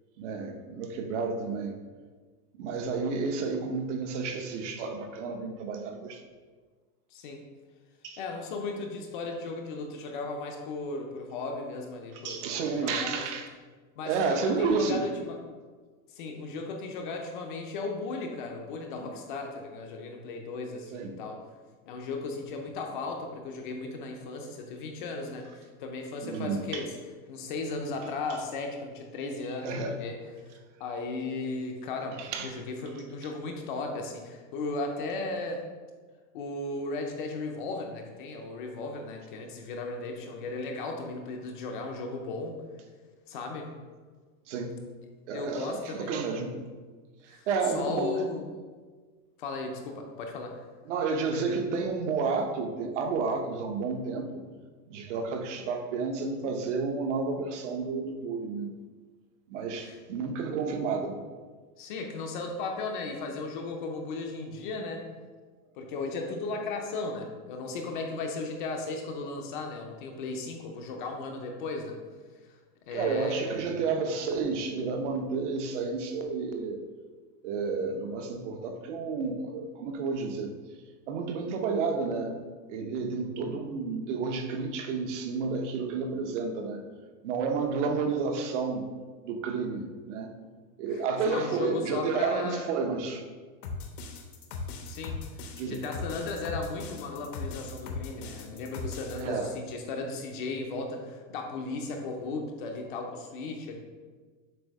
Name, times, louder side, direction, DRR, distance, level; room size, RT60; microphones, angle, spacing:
voice 1, 0.2-1.8 2.6-6.2 8.0-8.2 12.1-13.5 14.0-15.0 20.9-21.2 26.2-26.8 29.6-30.0 32.2-32.5 44.5-44.8 45.3-46.6 47.3-48.1 50.9-54.4 54.9-58.7 59.5-61.2 72.9-76.8 77.4-80.5 81.1-82.3 82.7-86.8 87.2-88.9 89.2-90.3 90.8-93.2 95.6-95.8 99.2-99.5, right 4 dB, 55° right, 4 dB, 0.8 m, -31 dB
voice 2, 7.1-7.4 8.2-13.3 14.0-15.4 16.1-21.4 21.9-26.9 27.3-30.2 30.8-35.6 36.3-42.6 43.3-43.7 45.3-46.1 47.3-47.5 47.7-48.4 49.4-50.6 51.3-51.5 59.8-59.9 61.8-65.0 65.7-72.0 72.4-72.5 72.9-73.7 90.9-92.6 94.8-95.2 95.4-103.8, left 3 dB, 35° left, 2 dB, 0.5 m, -36 dB
sound 1, 93.6-99.2, left 4 dB, 75° left, 1.0 m, -38 dB
7.6 x 2.7 x 5.2 m, 1.4 s
supercardioid pair, 180°, 44 cm